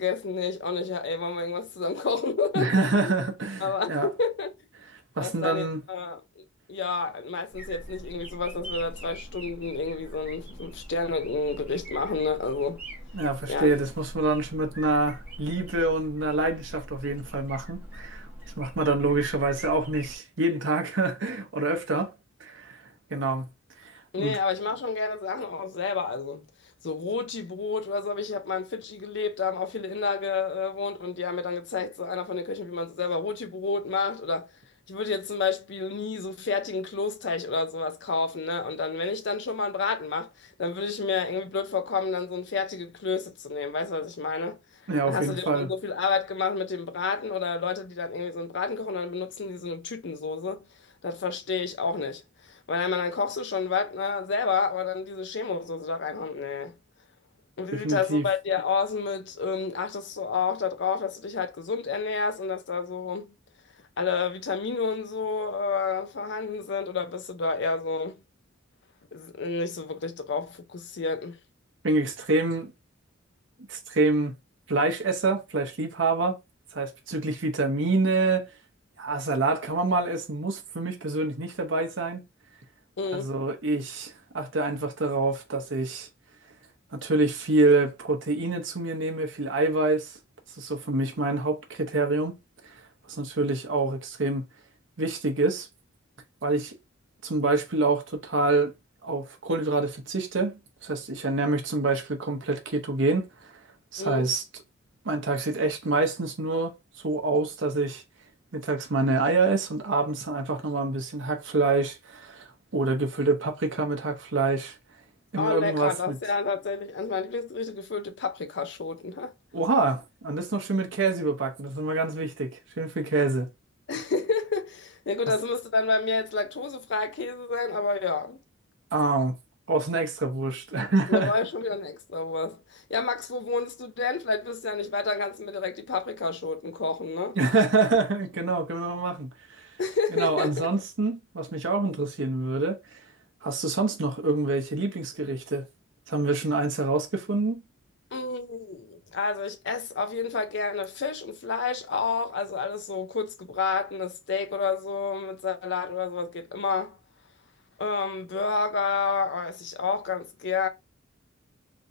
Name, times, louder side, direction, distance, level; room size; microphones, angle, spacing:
voice 1, 0.0-3.2 3.6-4.5 5.2-6.4 6.7-12.8 13.5-13.8 24.1-26.4 26.8-34.5 34.9-40.3 40.6-44.6 45.0-50.6 51.0-52.2 52.5-56.7 57.6-63.3 64.0-68.2 69.1-71.4 83.0-83.3 104.0-104.3 115.4-119.3 123.9-128.4 131.1-137.4 139.8-140.7 148.1-157.0 157.8-160.7, left 4 dB, 65° left, 0.5 m, -29 dB
voice 2, 2.5-4.1 5.2-5.8 13.1-18.3 18.6-22.1 22.4-22.8 23.1-23.5 23.8-24.4 44.9-45.7 57.7-58.2 71.8-72.7 73.7-74.3 74.7-76.4 76.7-78.5 79.0-82.3 83.1-86.1 87.0-90.2 90.6-92.4 93.1-94.5 95.0-95.7 96.4-96.8 97.2-98.7 99.0-103.3 103.9-104.4 105.0-106.7 107.0-108.0 108.5-114.7 115.3-116.2 119.5-122.5 122.8-123.5 128.9-129.3 129.7-131.3 137.4-139.3 139.6-139.7 140.1-143.0 143.4-145.6 146.1-147.6, right 3 dB, 70° right, 0.8 m, -26 dB
sound 1, 7.5-20.2, equal, 10° right, 1.0 m, -43 dB
3.1 x 2.5 x 2.7 m
head